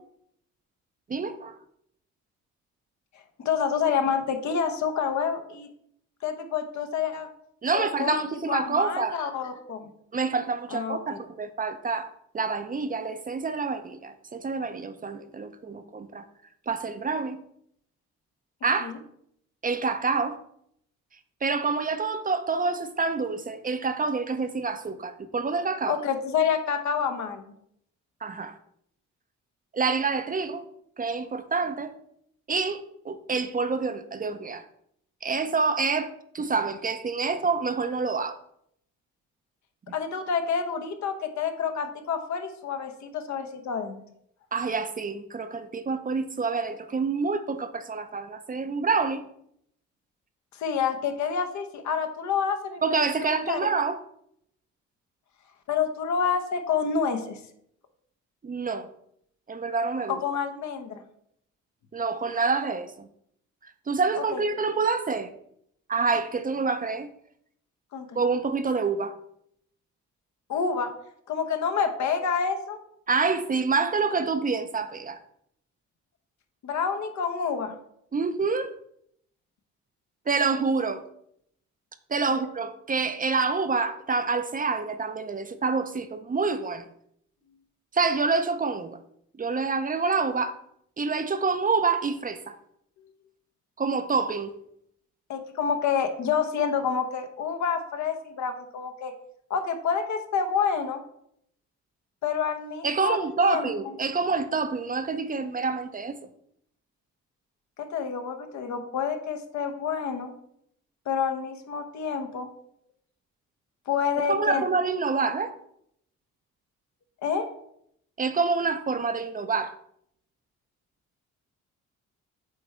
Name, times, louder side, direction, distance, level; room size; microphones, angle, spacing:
voice 1, 1.1-1.6 7.6-9.2 10.1-12.1 12.3-16.2 16.7-17.4 18.6-18.9 19.6-20.4 21.4-26.0 28.2-28.6 29.7-30.6 31.0-31.9 32.5-34.6 35.2-36.1 36.3-38.4 44.5-49.2 52.8-54.0 58.4-58.9 59.5-60.2 61.9-63.1 63.9-65.3 65.9-67.1 68.1-69.2 73.1-75.2 78.1-78.7 80.3-81.0 82.1-86.8 87.9-89.0 89.4-90.6 91.0-92.6 93.8-94.5 102.8-106.2 114.3-115.6 118.2-119.7, right 4 dB, 30° right, 0.6 m, -27 dB
voice 2, 3.4-5.7 6.2-7.3 7.7-9.9 10.7-11.2 18.8-18.9 25.9-27.4 39.9-44.0 50.6-52.8 53.2-53.6 55.7-57.4 60.1-61.0 64.1-64.4 67.9-68.2 70.5-70.9 71.3-72.8 76.6-77.7 82.3-82.4 95.3-99.1 99.5-101.0 102.2-103.7 107.8-110.3 111.1-112.5 113.9-114.6 117.2-117.5, left 6 dB, 70° left, 1.0 m, -28 dB
8.2 x 3.5 x 4.4 m
cardioid pair, 90°, 30 cm